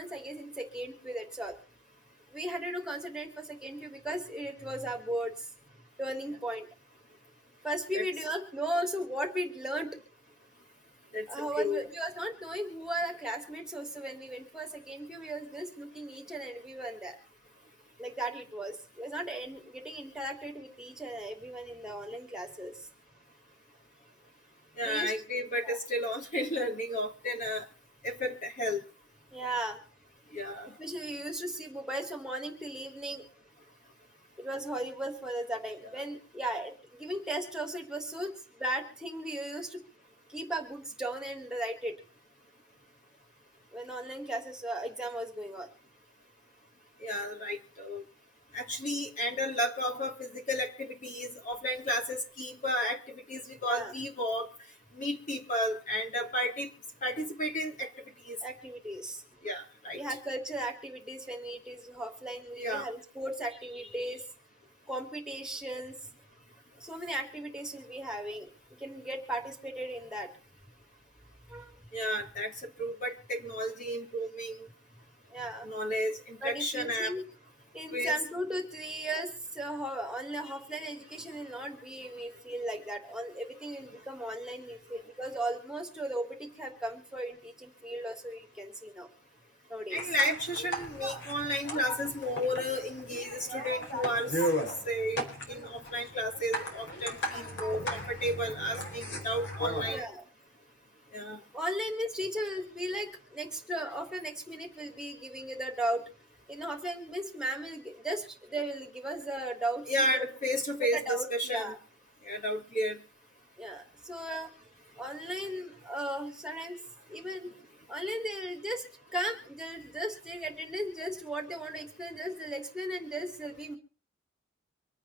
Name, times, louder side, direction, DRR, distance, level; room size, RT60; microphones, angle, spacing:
voice 1, 0.0-1.6 2.3-5.5 6.0-6.7 7.6-9.9 11.3-17.2 18.0-22.9 24.8-25.1 25.6-25.8 29.3-29.8 30.8-33.2 34.4-39.8 40.3-41.9 43.7-45.7 53.6-53.9 58.4-59.2 59.9-64.3 64.9-65.9 66.8-68.5 68.8-70.3 71.5-72.2 75.3-75.7 76.4-77.2 77.7-89.1 89.7-90.0 99.9-100.2 101.5-106.0 106.5-109.8 110.1-110.3 110.7-111.8 113.6-114.5 115.0-116.8 117.1-117.5 117.9-118.8 119.1-123.8, right 1 dB, 5° right, 1 dB, 3.1 m, -36 dB
voice 2, 11.1-11.8 24.8-27.6 28.0-28.8 30.3-30.7 47.0-48.0 48.5-54.5 54.9-56.7 57.0-57.9 58.3-58.4 59.4-60.0 62.6-62.9 71.9-74.7 75.6-77.1 77.9-78.2 89.9-94.3 94.8-100.0 101.1-101.4 109.9-111.7 112.2-113.0, equal, 40° left, 3 dB, 3.1 m, -33 dB
sound 1, 89.9-100.0, equal, 65° left, 4.8 m, -36 dB
25.5 x 8.8 x 4.2 m, 0.41 s
head